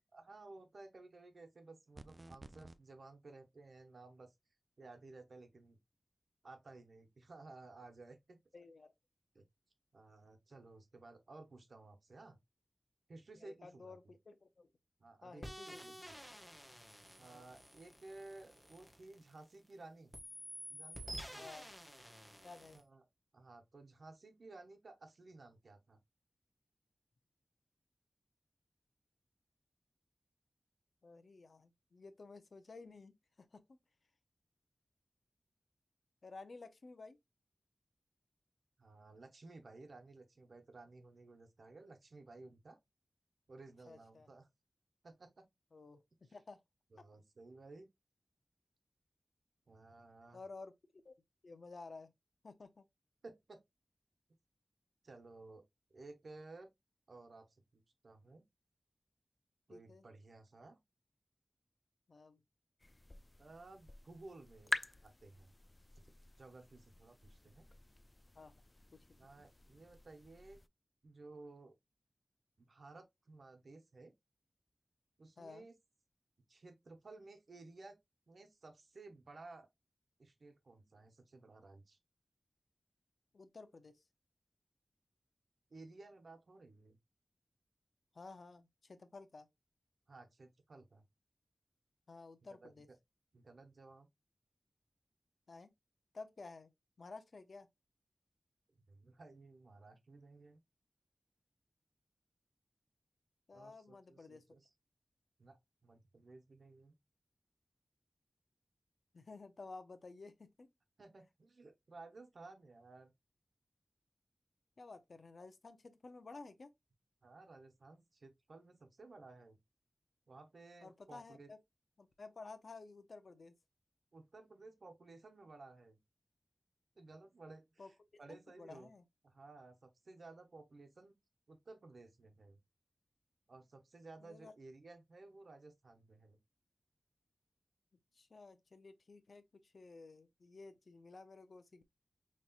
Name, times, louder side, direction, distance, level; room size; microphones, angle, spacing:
voice 1, 0.1-4.3 4.8-5.8 6.4-8.4 9.3-9.4 9.9-12.4 13.1-14.1 15.0-16.1 17.2-20.1 20.7-21.5 22.7-23.0 23.3-26.0 38.8-42.8 43.5-44.5 45.0-45.5 46.9-47.9 49.7-50.4 53.2-53.6 55.0-55.6 55.9-56.7 57.1-58.4 59.7-60.8 63.4-64.7 65.0-65.5 66.4-67.7 69.2-70.6 71.0-71.7 72.6-74.1 75.2-75.7 76.5-78.0 78.3-79.7 80.2-82.0 85.7-87.0 90.1-91.0 92.6-92.7 93.3-94.1 98.7-100.6 103.5-104.7 105.4-106.9 111.0-113.1 117.2-119.6 120.3-121.5 124.1-126.0 127.0-128.9 129.2-131.2 131.5-132.6 133.5-136.4, right 3 dB, 75° right, 1.1 m, -56 dB
sound 1, 1.9-2.8, right 2 dB, 35° right, 0.5 m, -53 dB
voice 2, 8.5-8.9 13.4-14.7 15.2-15.8 17.3-17.5 21.3-21.7 22.4-22.8 31.0-33.8 36.2-37.2 43.9-44.3 45.7-46.0 46.3-46.6 50.3-51.1 51.4-52.1 52.4-52.8 59.7-60.0 62.1-62.4 68.3-68.5 68.9-69.0 69.4-69.5 75.4-75.7 83.3-84.0 88.1-89.5 92.1-92.9 95.5-95.7 96.1-96.7 97.0-97.7 103.5-104.5 109.1-110.7 114.8-116.7 120.8-121.6 122.0-123.5 127.8-127.9 128.3-129.0 134.2-134.5 138.1-141.8, left 3 dB, 70° left, 0.7 m, -53 dB
sound 2, 15.4-19.7 20.1-22.8, equal, 5° left, 1.5 m, -51 dB
sound 3, 62.8-70.7, left 2 dB, 30° left, 0.3 m, -47 dB
5.5 x 3.2 x 2.4 m
wide cardioid pair, 80°, 0 cm